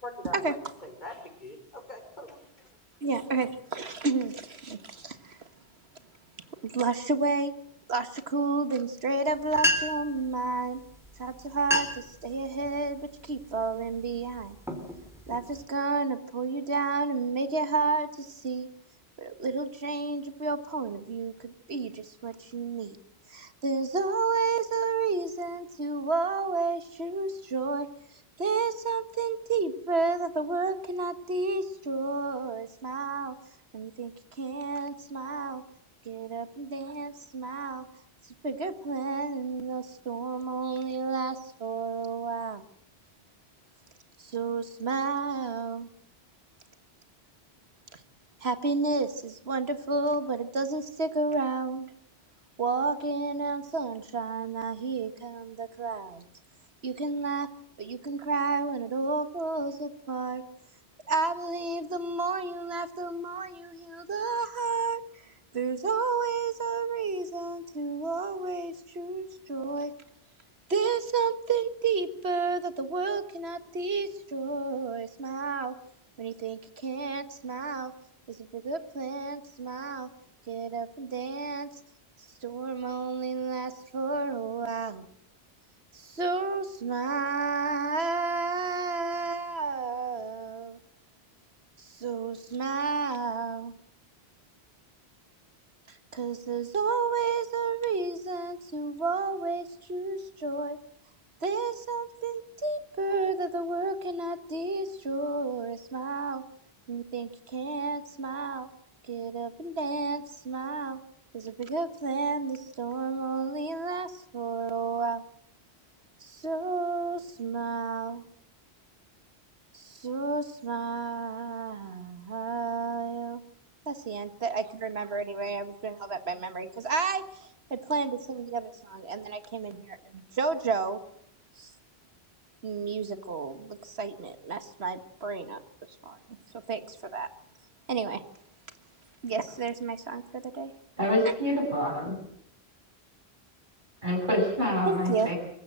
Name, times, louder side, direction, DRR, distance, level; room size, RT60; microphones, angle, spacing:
voice 1, 0.0-2.7, left 1 dB, 45° left, 5 dB, 5.3 m, -43 dB
voice 2, 3.0-5.4 6.6-7.5 7.9-10.8 11.2-14.6 15.3-18.7 19.2-23.0 23.3-27.9 28.4-33.4 33.7-35.6 36.1-37.9 38.4-42.6 44.2-45.9 47.9-48.0 48.4-51.8 52.6-56.3 56.8-57.5 57.8-60.4 61.1-65.0 65.5-69.9 70.7-75.8 76.2-77.9 78.3-80.1 80.5-81.7 82.4-85.0 85.9-90.8 91.8-93.8 95.9-100.8 101.4-106.4 106.9-108.7 109.1-111.0 111.3-115.2 116.2-118.2 119.7-123.4 123.9-131.0 131.6-131.7 132.6-135.6 136.0-136.2 136.7-137.3 137.9-138.2 139.2-140.7 141.3-141.4 144.9-145.3, right 4 dB, 75° right, 9 dB, 1.8 m, -31 dB
sound 1, 9.3-9.4 9.5-10.2 11.0-11.2 11.5-12.1 12.6-13.0 13.6-13.9 14.4-15.6, left 1 dB, ahead, 3.5 m, -29 dB
voice 3, 141.0-142.2 144.0-145.4, equal, 50° right, 1 dB, 8.2 m, -26 dB
25.0 x 15.0 x 7.8 m, 0.74 s
omnidirectional pair, 1.1 m